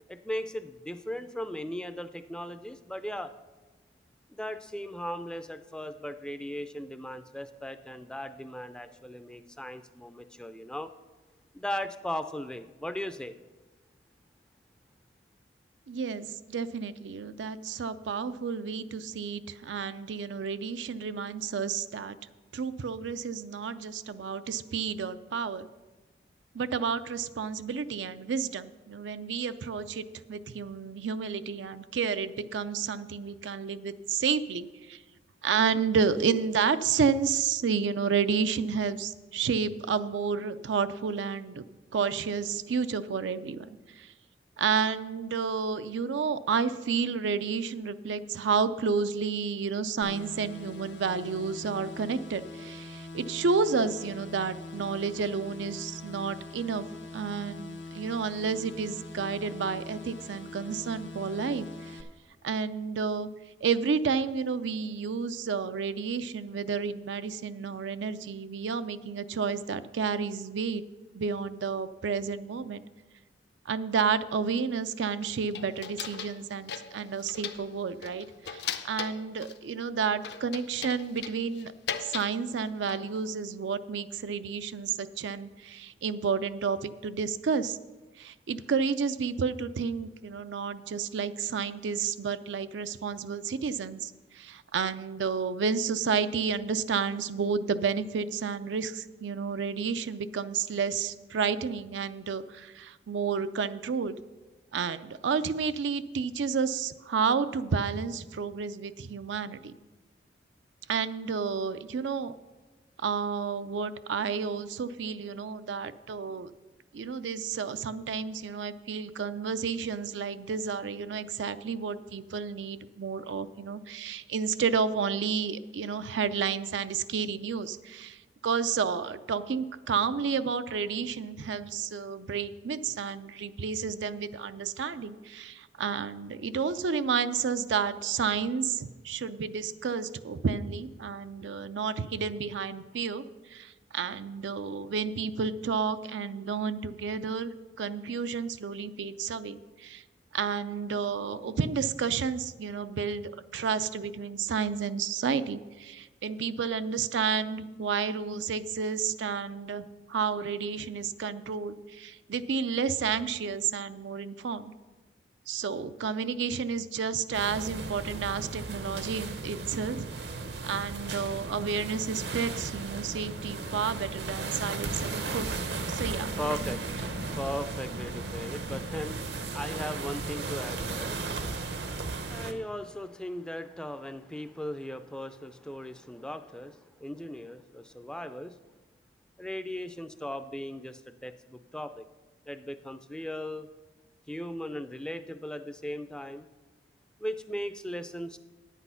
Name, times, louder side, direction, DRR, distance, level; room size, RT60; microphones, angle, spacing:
voice 1, 0.1-3.3 4.3-10.9 11.5-13.4 176.4-188.6 189.4-192.0 192.5-193.7 194.3-196.5 197.2-198.4, equal, 5° left, 10 dB, 0.3 m, -38 dB
voice 2, 15.9-22.2 22.5-25.7 26.5-35.0 35.4-41.6 41.9-43.6 44.0-44.1 44.6-56.9 57.1-61.7 62.4-63.3 63.6-70.8 71.1-72.8 73.7-81.7 82.1-87.8 88.2-94.1 94.4-104.1 104.7-109.7 110.9-112.3 113.0-116.5 116.9-128.2 128.4-143.2 143.5-150.0 150.3-164.7 165.5-170.1 170.6-175.5 175.9-176.3, right 6 dB, 90° right, 12 dB, 0.4 m, -31 dB
sound 1, 50.0-62.0, left 2 dB, 85° left, 1.0 m, -43 dB
sound 2, 75.2-76.4 76.7-77.7 78.0-79.6 80.2-82.3 82.6-83.2, left 8 dB, 70° left, 0.6 m, -38 dB
sound 3, 167.3-182.5, right 3 dB, 70° right, 0.8 m, -35 dB
9.5 x 8.3 x 5.5 m, 1.2 s
head